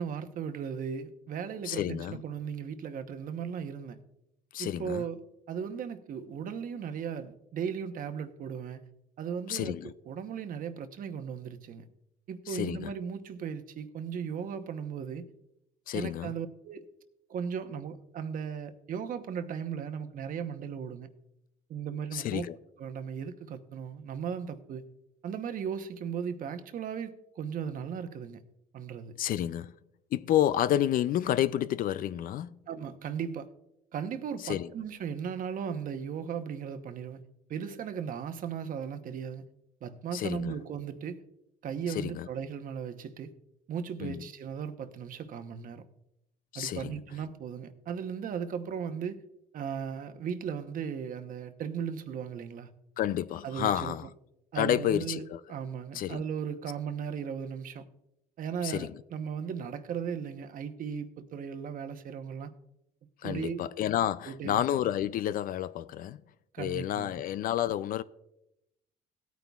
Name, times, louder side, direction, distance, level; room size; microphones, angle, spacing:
voice 1, 0.0-4.0 4.6-8.9 9.2-11.9 12.3-15.3 15.9-16.9 17.3-21.1 21.7-22.5 22.8-24.9 25.2-28.4 28.7-29.2 32.7-33.5 33.9-37.2 37.5-39.4 39.8-41.2 41.6-43.3 43.7-45.8 46.5-49.2 49.5-52.7 53.4-54.1 54.5-55.2 55.5-57.9 58.4-62.5 63.2-63.6 64.2-64.6 66.5-67.1, right 7 dB, 55° right, 0.9 m, -37 dB
voice 2, 1.6-2.2 4.5-5.0 9.5-9.9 12.5-12.9 15.9-16.3 22.1-22.6 29.2-29.7 30.1-32.5 34.4-34.7 40.1-40.5 41.9-42.3 44.0-44.2 46.5-46.9 53.0-54.1 54.5-55.4 55.9-56.2 58.6-58.9 63.2-66.2 66.6-68.0, left 11 dB, 55° left, 0.4 m, -30 dB
18.0 x 9.2 x 2.3 m
cardioid pair, 110°, 17 cm